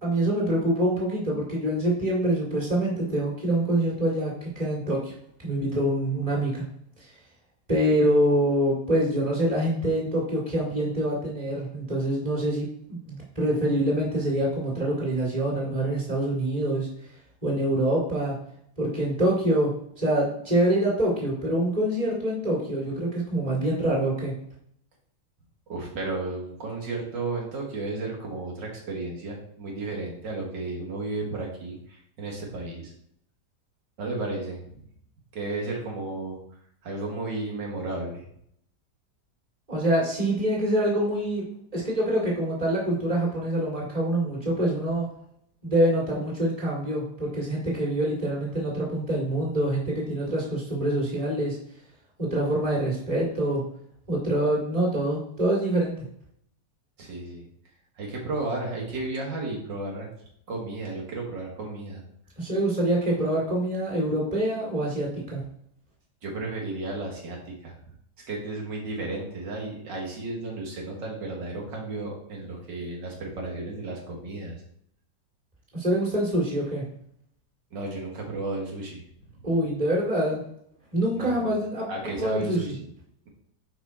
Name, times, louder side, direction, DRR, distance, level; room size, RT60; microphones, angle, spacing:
voice 1, 0.0-5.1 5.4-6.7 7.7-16.9 17.4-18.4 18.8-24.4 39.7-41.5 41.7-45.1 45.6-51.6 52.2-53.7 54.1-55.9 62.4-65.4 75.7-76.9 79.4-80.4 80.9-81.9 82.2-82.8, right 1 dB, 20° right, -3 dB, 2.2 m, -25 dB
voice 2, 25.7-32.9 34.0-34.8 35.3-36.4 36.8-38.2 57.0-57.4 58.0-60.1 60.5-62.0 66.2-67.7 68.3-74.6 77.7-79.0 81.2-81.5 81.9-82.7, right 2 dB, 90° right, -1 dB, 2.3 m, -33 dB
5.5 x 4.8 x 4.3 m, 0.69 s
omnidirectional pair, 1.9 m